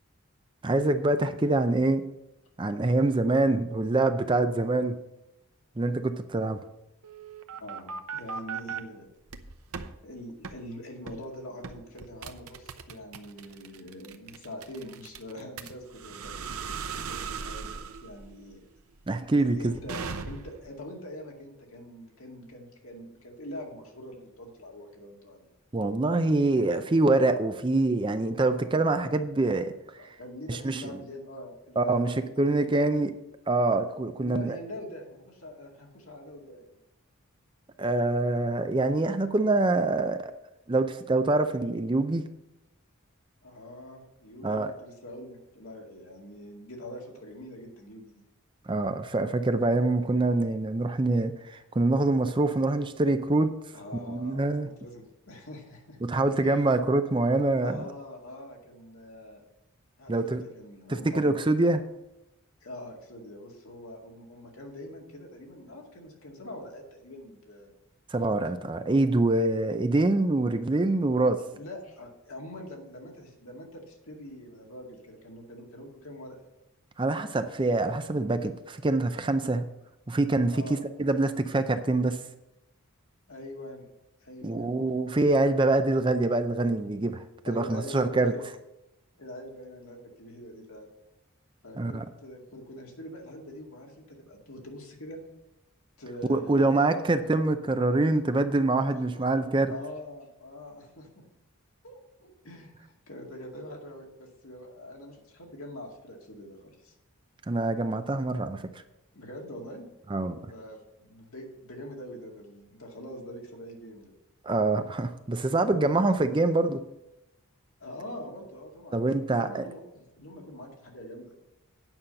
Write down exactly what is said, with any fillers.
عايزك بقى تحكي لي عن ايه، عن ايام زمان واللعب بتاعت زمان اللي انت كنت بتلعبها. اه يعني ال- ال- الموضوع ده لو قعدنا نتكلم عنه بص يعني ساعتين مش مش هسكت والله. يعني احكي لي كده. انت انت طب انت ايامك انت كان كان كان كان كانت ايه اللعبه المشهوره اللي بتقعدوا تلعبوها كده وانتوا قاعدين؟ والله في ورق وفي، يعني انت لو بتتكلم عن حاجات ب... كان مش لسه مش اللعب اللي هي اه اه مش الكلاسيك دي. الكترونيك يعني. اه ك- كنا لا بن- يعني ده وده هنخش على هنخش على ده وده يعني. آه يعني احنا كنا، لو تف... لو تعرف ال- اليوجي. اه يوجي كنت اه. لسه اقول لك لا يعني جيت عليا فتره جميله جدا يوجي دي. اه ف- فاكر بقى يوم ما كنا ن- نروح ن... كنا ناخد المصروف ونروح نشتري كروت اه منها، كانت لازم. وتحاول تجمع كروت معينة. اه اه كان آه، لو عارف انت تف- كان تفتكر هم اكسوديا. اه اكسوديا. بص هو هم هم كانوا دايما كده تقريبا ما اعرف كانوا كانوا سبع ورقات تقريبا ب... سبع ورقات، اه، ايد وايدين ورجلين وراس. لا آه، عموما لما لما انت تشت- لما انت بتشتري من الراجل كده كانوا كانوا كانوا بيبقوا كام ورقه؟ على حسب، في على حسب الباكت، في كان في خمسة، وفي كان في كيسة اه كده بلاستيك فيها كارتين بس، ايوه ايوه. وفي علبة بقى، دي الغالية بقى، الغني اللي يجيبها بتبقى ايوه خمستاشر العلبه كارت. ايوه العلبه ايوه العلبه الكبيره دي فعلا. فانا آه. كنت كنا كنا نشتري بقى العلبه دي وعارف انت تبقى تبص كده ت- و- ولو يعني معاك كارتين متكررين تبدل مع واحد مش معاه الكارت. اه اه كانت كانت ايام حلوه قوي بس انا ما شفتش حد جمع على فكره اكسوديا ده خالص. انا جمعتها مرة على فكرة. بجد والله. اه والله. ده ده, ده جامد قوي ده, ده ده خلاص ده بيكسب اي جيم ده. اه بس صعب تجمعهم في الجيم برضو. اه برضه اه طبعا طب انت، بس المهم المهم المهم يكون معاك حاجه جامده.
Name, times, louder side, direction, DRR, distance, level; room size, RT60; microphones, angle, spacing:
voice 1, 0.6-2.0 2.6-5.0 5.8-6.6 19.1-19.7 25.7-29.7 30.5-30.8 31.8-33.1 33.5-34.6 37.8-40.3 40.7-42.2 44.4-44.7 48.7-53.5 54.1-54.7 56.0-57.8 60.1-60.4 60.9-61.8 68.1-71.4 77.0-79.7 80.1-82.2 84.4-88.3 91.8-92.0 96.3-99.7 107.5-108.6 110.1-110.3 114.4-116.8 118.9-119.6, right 2 dB, 20° right, 9 dB, 0.4 m, -25 dB
sound 1, 7.0-8.8 9.3-9.9 10.4-10.6 11.1-11.3 11.6-20.7, right 5 dB, 85° right, 0.8 m, -38 dB
voice 2, 7.6-9.1 10.0-16.3 16.8-18.7 19.5-25.5 30.0-33.0 34.2-36.8 43.4-48.2 53.7-56.0 56.4-56.6 57.6-59.4 60.0-61.2 62.6-67.7 71.5-76.4 80.5-81.1 83.3-83.9 84.2-84.8 87.5-88.4 89.2-90.9 91.6-95.2 96.0-97.0 98.9-99.2 99.7-101.3 101.8-106.9 109.1-109.9 110.4-114.1 115.5-116.2 117.8-121.3, left 1 dB, 75° left, 0 dB, 2.2 m, -44 dB
9.0 x 5.6 x 7.6 m, 0.92 s
head